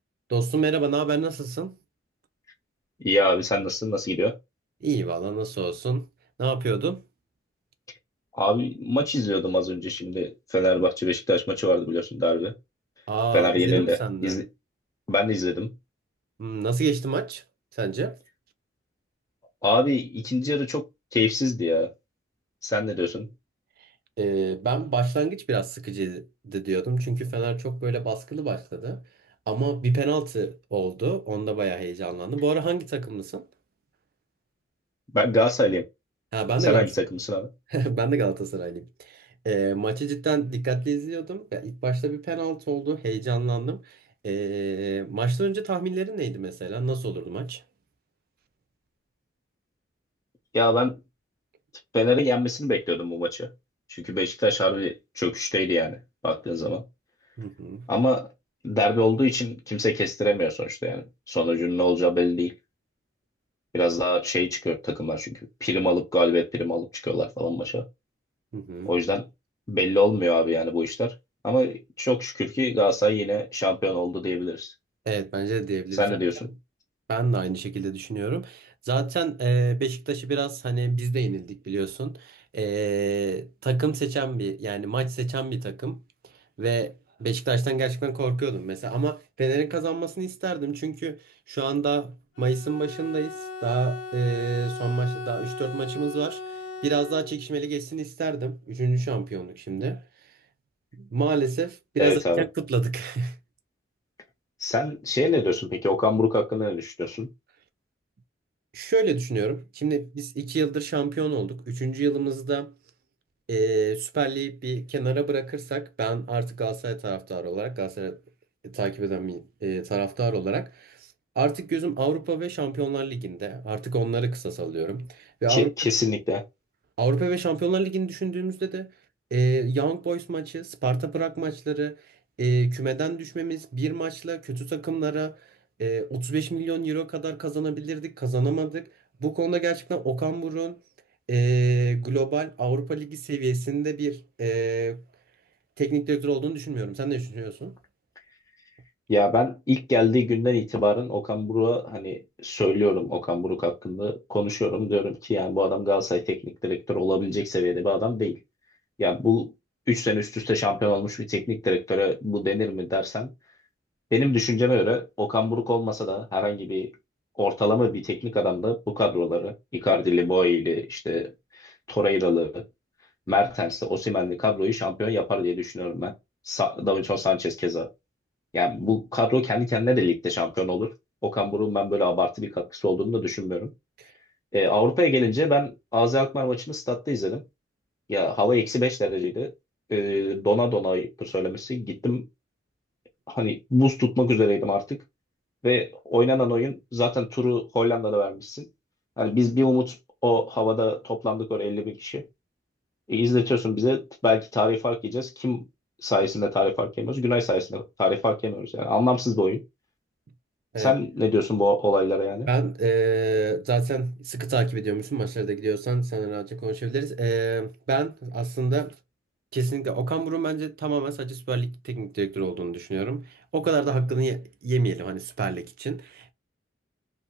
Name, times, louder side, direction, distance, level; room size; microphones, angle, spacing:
voice 1, 0.3-1.8 4.8-6.0 6.4-7.0 13.1-14.4 16.4-17.4 17.8-18.2 24.2-29.0 29.5-33.5 36.3-36.9 37.7-43.8 44.2-47.6 57.4-57.9 68.5-68.9 75.1-76.2 77.1-86.0 86.6-86.9 87.2-91.2 91.5-93.4 93.6-96.4 96.8-100.0 101.0-103.3 108.7-112.7 113.5-118.2 118.6-121.0 121.4-125.9 127.0-128.9 129.3-132.0 132.4-135.4 135.8-138.9 139.2-140.8 141.3-145.0 145.8-147.8 210.7-210.9 212.5-218.9 219.5-226.3, right 4 dB, 55° right, 0.4 m, -27 dB
voice 2, 3.0-4.3 8.3-12.5 13.3-14.4 15.1-15.7 19.6-20.8 21.1-21.9 22.6-23.3 35.1-35.8 36.6-37.5 50.5-51.0 51.9-53.5 53.9-56.0 56.2-56.8 57.9-58.3 58.6-62.5 63.7-65.3 65.6-67.8 68.9-69.3 69.7-71.1 71.4-74.7 76.0-76.5 102.0-102.4 104.6-107.3 125.5-126.4 149.1-158.4 159.0-159.5 159.9-163.3 164.1-166.9 167.4-171.3 171.6-172.6 173.3-176.1 176.5-177.9 178.5-180.9 181.2-183.7 184.5-187.4 188.1-189.5 189.9-192.2 193.3-195.0 195.6-198.7 199.2-200.0 200.2-202.2 203.1-205.6 206.0-209.6 210.8-212.5, left 1 dB, 20° left, 0.5 m, -24 dB
Bowed string instrument, 92.4-97.6, left 4 dB, 75° left, 0.7 m, -37 dB
2.4 x 2.4 x 2.8 m
head